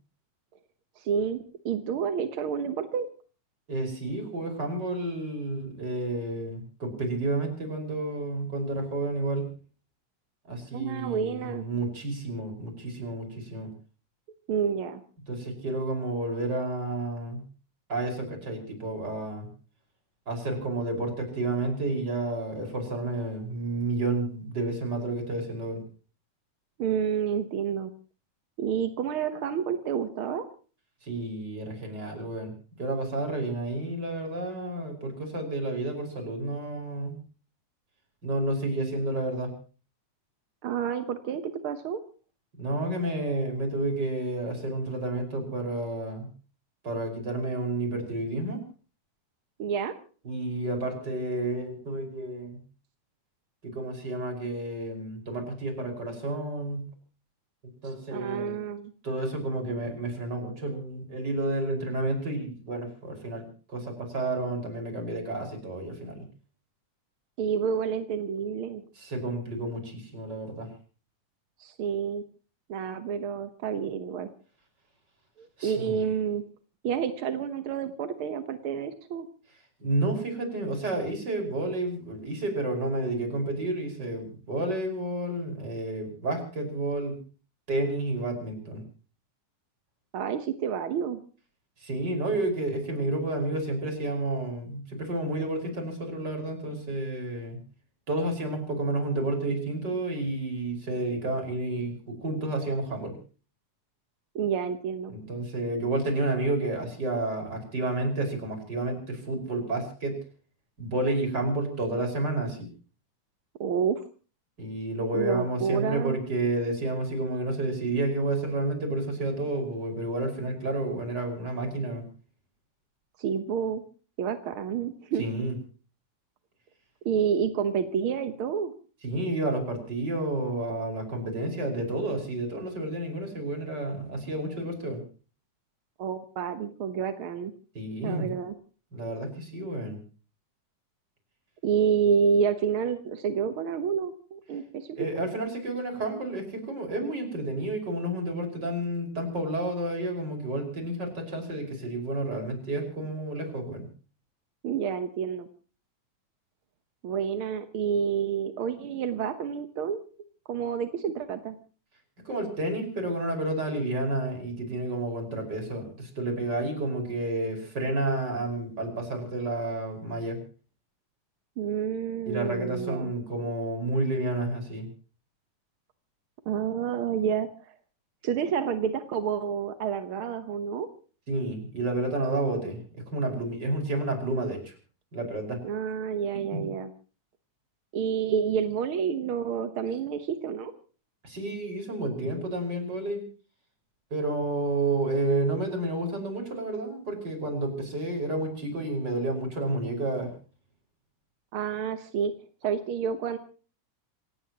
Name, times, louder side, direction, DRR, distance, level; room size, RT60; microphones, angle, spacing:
voice 1, 1.0-3.1 10.7-11.7 14.5-15.0 26.8-27.9 28.6-30.4 40.6-42.0 49.6-49.9 58.1-58.9 67.4-68.8 71.6-72.2 72.7-74.3 75.4-76.4 76.8-79.3 90.1-91.2 104.3-105.1 113.6-114.0 115.1-116.2 123.2-123.8 124.2-125.2 127.0-128.7 136.0-137.5 138.0-138.6 141.6-145.1 154.6-155.5 157.0-160.0 160.5-161.6 171.6-173.1 176.4-177.5 178.2-180.9 185.6-186.9 187.9-190.7 201.5-202.3 202.6-203.4, right 7 dB, 60° right, 8 dB, 1.4 m, -29 dB
voice 2, 3.7-9.5 10.5-13.7 15.3-17.4 17.9-19.5 20.3-25.8 31.0-32.5 32.8-37.2 38.2-39.5 42.6-46.3 46.8-48.6 50.2-52.6 53.6-56.9 57.8-58.6 59.0-66.3 69.0-70.7 75.6-76.0 79.8-87.2 87.7-88.8 91.8-97.6 98.1-103.2 105.1-110.2 110.8-112.7 114.6-122.1 125.2-125.5 129.0-135.0 137.7-138.3 138.9-140.0 145.0-153.9 162.3-170.4 172.3-174.9 181.3-182.8 183.1-184.7 185.1-185.6 186.5-186.7 191.2-193.2 194.1-200.3, right 2 dB, 30° right, 4 dB, 5.7 m, -30 dB
27.5 x 17.5 x 2.9 m, 0.38 s
omnidirectional pair, 3.6 m